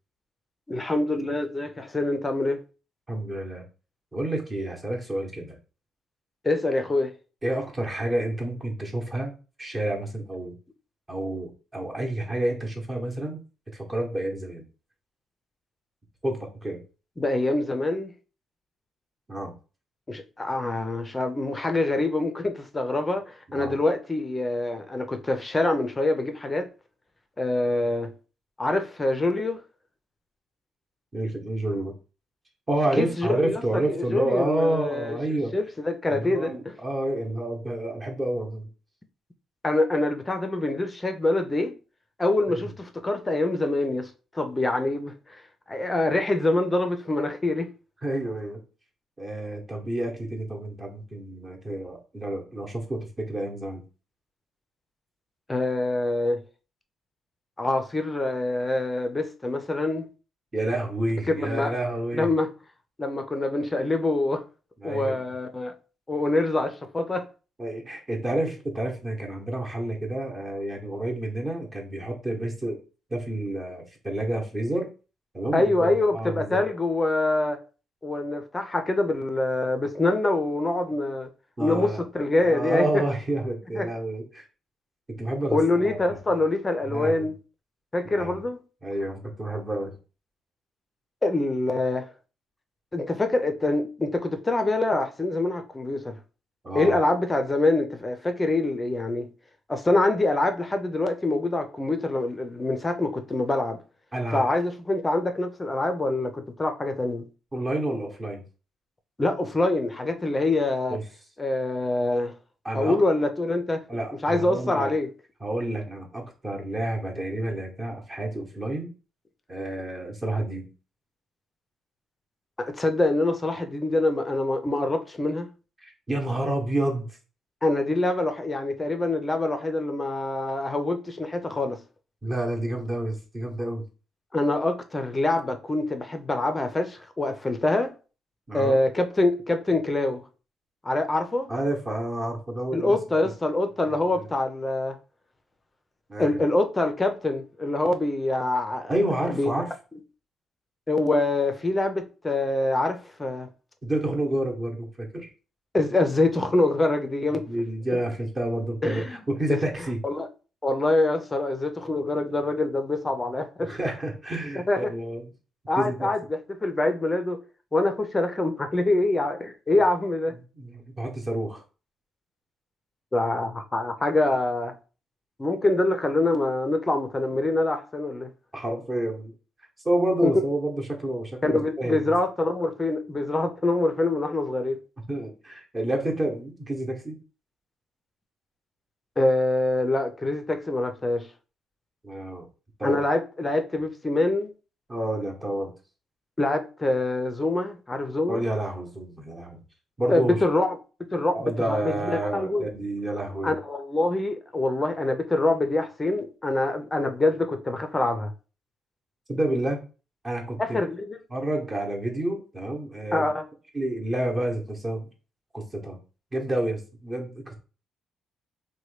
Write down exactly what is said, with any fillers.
الحمد لله. ازيك يا حسين؟ انت عامل ايه؟ الحمد لله. بقول لك ايه، هسألك سؤال كده. اسأل يا اخويا. ايه اكتر حاجة انت ممكن تشوفها في الشارع مثلا، او او او اي حاجة انت تشوفها مثلا بتفكرك بايام زمان، خطك وكده؟ بأيام زمان. اه. مش آه، مش عارف- حاجة غريبة ممكن تستغربها. انا اه. دلوقتي آه، انا كنت في الشارع من شوية بجيب حاجات. آه، عارف جوليو؟ ايه في ايه جورنال؟ اه، كيس عرفت جوليو يا عرفته اسطى، عرفته اللي هو جوليو الم- اه الش- ايوه. الشيبس ده، الكاراتيه ده. اه اه اه ب- بحبه قوي. انا انا البتاع ده ما بينزلش، شايف بقاله قد ايه؟ اول ما شفته افتكرت ايام زمان يا اسطى. طب يعني آه، ريحة زمان ضربت في مناخيري. ايوه ايوه. آه طب ايه اكل تاني؟ طب انت ممكن ت- لو لو شفته تفتكر ايام زمان؟ آه، عصير آه، بيست مثلا. يا لهوي فاكر يا لما لهوي. لما لما كنا بنشقلبه و... ايوه. ونرزع الشفاطة. أي- انت عارف انت عارف ان كان عندنا محل كده، آه، يعني قريب مننا، كان بيحط بيست ده في ال- في الثلاجه فريزر. تمام ايوه و- ايوه، اه بتبقى تلج بالظبط. و... ونفتحها كده بال... بسناننا ونقعد ن... نمص اه التلجايه دي. اه ايوه. يا يا لهوي. كنت بحب أغس... واللوليتا يا اسطى، اه اللوليتا آه، الالوان. فاكر ايوه برضو ايوه كنت بحب أوي. ال... انت فاكر انت انت كنت بتلعب ايه يا حسين زمان على الكمبيوتر؟ ايه اه. الالعاب بتاعت زمان؟ انت فا- فاكر ايه ال- يعني؟ اصل انا عندي العاب لحد دلوقتي موجوده على الكمبيوتر لو- من ساعه ما كنت ما بلعب. العب فعايز اشوف انت عندك نفس الالعاب ولا كنت بتلعب حاجه تانية. اونلاين ولا اوفلاين؟ لا اوفلاين، حاجات اللي هي بص. أه... انا اقول أكتر. ولا تقول انت؟ لا، مش انا عايز اقصر هقول لك عليك. هقول لك انا اكتر لعبه تقريبا لعبتها في حياتي اوفلاين، آه صلاح الدين. تصدق ان انا صلاح الدين دي انا ما انا ما ما قربتش منها. يا نهار ابيض. انا دي اللعبه الوحيده، يعني تقريبا اللعبه الوحيده اللي ما هوبتش ناحيتها خالص. لا لا، دي جامدة أوي، دي جامدة أوي. انا اكتر لعبه كنت بحب العبها فشخ وقفلتها اه. آه كابتن كابتن كلاو. عار- عارفه؟ عارف عارف اللي هو القطه يا الأسود ده. اسطى، القطه اللي هو أيوه بتاع ال- ال- أيوه القطه الكابتن اللي هو بي, أيوه عارفه بي عارف. وفي لعبه آه عارف آه، ازاي تخنق جارك برضه، فاكر؟ إز- ازاي تخنق جارك دي جامد. دي دي دي قفلتها برضه بطريقة، وكريزي إز- تاكسي. والله والله يا اسطى، ازاي تخنق جارك ده، الراجل ده بيصعب عليا فشخ. آه، كريزي قاعد قاعد تاكسي. بيحتفل بعيد ميلاده وانا اخش ارخم عليه. ايه يا ايه يا عم ده؟ بحط صاروخ. ح- حاجه. ممكن ده اللي خلانا ما نطلع متنمرين، انا احسن ولا ايه؟ حرفيا. بس هو برضه بس هو برضه شكله شكله كانوا بي- يستاهل بيزرعوا بس. التنمر فين، بيزرعوا التنمر فين من واحنا صغيرين. لعبت انت كريزي تاكسي؟ آه لا، كريزي تاكسي ما لعبتهاش. اه انا طبعا. لعبت لعبت بيبسي مان. اه لعبتها برضه. لعبت آه زوما، عارف اه زوما؟ يا لهوي الزوم، يا لهوي آه برضه. بيت الرعب، بيت الرعب، اه بيت ده الرعب دي يا ده لهوي. دي يا لهوي. انا والله والله انا بيت الرعب دي يا حسين، انا انا بجد كنت بخاف العبها. تصدق بالله، انا كنت اخر ليفل. بتفرج على فيديو تمام، آه، آه اللعبه بقى ذات نفسها، قصتها جامده قوي بجد.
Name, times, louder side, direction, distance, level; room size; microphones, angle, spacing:
voice 1, 0.7-2.6 6.4-7.1 17.2-18.1 20.1-26.7 27.4-28.1 28.6-29.6 33.0-36.8 39.6-41.7 42.2-44.1 44.3-45.4 45.7-47.7 55.5-56.4 57.6-60.1 61.3-61.7 62.1-62.5 63.0-64.4 64.8-65.7 66.1-67.3 75.5-77.6 78.0-81.3 81.6-82.9 83.8-83.9 85.5-87.4 87.9-88.6 91.2-92.1 92.9-96.2 96.7-99.3 99.7-103.8 104.3-107.3 109.2-111.0 111.4-112.4 112.7-113.8 114.2-115.1 122.6-125.5 127.6-131.8 134.3-137.9 138.5-140.2 140.8-141.5 142.7-145.0 146.2-148.9 149.3-149.5 150.9-153.5 155.7-157.4 158.8-159.2 159.5-159.6 160.0-160.3 160.6-163.7 164.7-164.9 165.7-167.4 167.7-170.3 173.1-174.8 175.4-178.3 180.2-180.3 181.4-184.8 189.2-191.3 192.8-194.5 196.4-198.4 200.1-200.8 201.1-202.7 203.4-208.3 210.6-211.2 213.1-213.4, left 2 dB, 20° left, 0.5 m, -25 dB
voice 2, 3.1-3.6 4.1-5.5 7.4-9.3 9.6-10.5 11.1-13.4 13.7-14.6 16.2-16.8 19.3-19.5 23.5-23.7 31.1-31.9 32.7-35.5 36.1-38.7 42.5-42.7 48.0-48.6 49.2-53.8 60.5-62.3 64.8-65.3 67.6-72.8 73.1-74.9 75.3-76.6 81.6-82.0 82.4-84.4 85.2-86.4 86.9-87.3 88.2-88.4 88.8-89.9 96.6-97.0 104.1-104.6 107.5-108.4 110.9-111.0 112.6-113.1 113.9-114.9 115.4-118.9 119.5-120.7 125.8-127.2 132.2-133.9 138.5-138.8 141.5-143.0 143.9-144.3 146.1-146.4 148.9-149.7 153.8-155.3 157.5-160.0 163.6-165.3 165.7-166.1 169.7-169.9 170.5-171.6 178.5-179.3 179.8-182.1 185.1-187.2 192.0-192.5 192.8-193.0 194.9-195.7 198.3-199.6 200.0-200.4 201.3-203.5 209.3-209.8 210.2-210.8 211.3-213.3 213.7-215.1 215.5-216.0 216.3-217.5, right 1 dB, 25° right, 0.9 m, -29 dB
3.0 x 2.2 x 3.1 m
cardioid pair, 90°, 0 cm